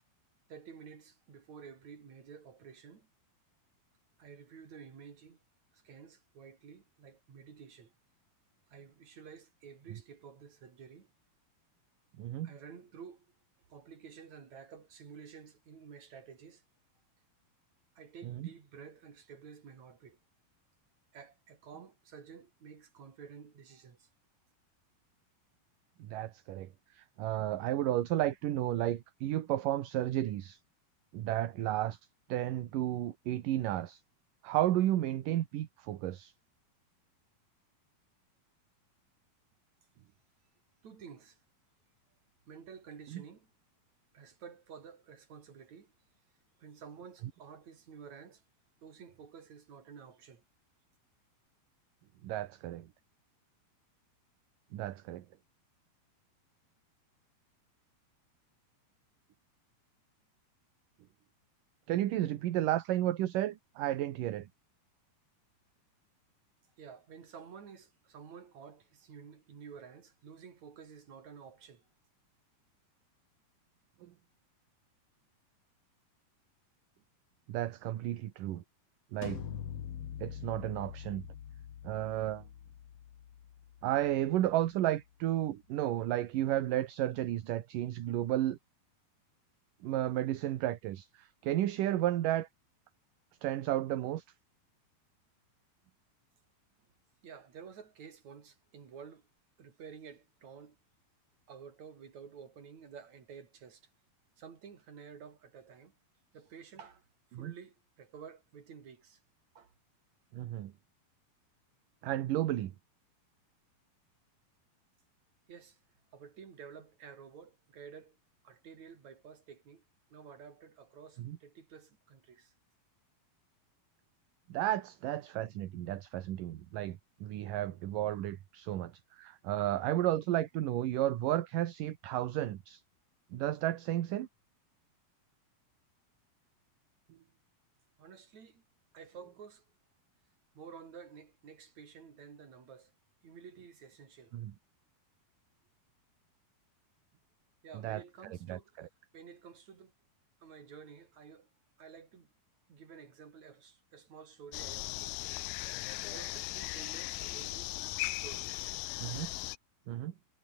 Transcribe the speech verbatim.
thirty minutes before every major operation, I review the imaging scans quietly like meditation. I visualize every step of the surgery. I Mm-hmm. run through complications and backup simulations in my strategies. I take Mm-hmm. deep breath and stabilize my heartbeat. A, a calm surgeon makes confident decisions. That's correct. Uh, I would also like to know, like, you perform surgeries that last ten to eighteen hours. How do you maintain peak focus? Two things: mental conditioning, respect for the responsibility. When someone's heart is in your hands, losing focus is not an option. That's correct. That's correct. Can you please repeat the last line what you said? I didn't hear it. Yeah, when someone is someone heart is in, in your hands, losing focus is not an option. That's completely true. Like, it's not an option. Uh, I would also like to know, like, you have led surgeries that changed global uh, medicine practice. Can you share one that stands out the most? Yeah, there was a case once involved repairing a torn aorta without opening the entire chest, something unheard of at a time. The patient Mhm. fully recovered within weeks. Mhm. And globally. Yes, our team developed a robot guided arterial bypass technique now adapted across Mhm. thirty plus countries. That's that's fascinating. That's fascinating. Like, we have evolved it so much. Uh, I would also like to know, your work has saved thousands. Does that sink in? Honestly, I focus more on the ne- next patient than the numbers. Humility is essential. Mhm. Yeah, when That's it comes correct. to That's correct. when it comes to the my journey, i i like to give an example of s- a small story I have seen. A guy with three roommates and only two close. Mhm. Mhm.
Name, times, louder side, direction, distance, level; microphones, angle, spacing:
voice 1, 0.5-3.1 4.2-5.4 5.7-7.9 8.7-11.1 12.4-13.3 13.7-16.6 18.0-20.2 21.1-24.1 40.8-41.4 42.5-43.5 44.1-45.9 46.6-48.4 48.8-50.4 66.8-71.9 97.2-99.3 99.6-100.8 101.5-103.9 104.4-105.9 106.3-107.1 107.3-109.2 109.5-109.7 115.5-115.8 116.1-118.2 118.4-119.8 120.1-122.5 138.0-138.6 138.9-139.6 140.5-142.9 143.2-144.3 147.6-148.9 149.1-149.9 150.4-151.5 151.8-152.3 152.7-155.3 156.1-157.7 158.1-158.6, right 6 dB, 50° right, 4.4 m, -51 dB
voice 2, 12.2-12.5 18.4-18.5 26.0-30.6 31.1-32.0 32.3-34.0 34.4-36.3 43.1-43.2 52.2-52.9 54.7-55.2 61.9-64.5 74.0-74.1 77.5-78.6 79.1-79.4 80.2-81.3 81.8-82.4 83.8-88.6 89.8-92.5 93.4-94.2 107.3-107.5 110.3-110.7 112.0-112.7 121.2-121.4 124.5-132.8 133.3-134.3 144.3-144.5 147.8-148.0 148.5-148.9 159.0-159.3 159.9-160.1, right 13 dB, 70° right, 2.7 m, -33 dB
sound 1, 79.2-84.9, left 9 dB, 50° left, 2.2 m, -45 dB
sound 2, 154.5-159.6, left 18 dB, 85° left, 2.5 m, -38 dB
omnidirectional pair, 4.3 m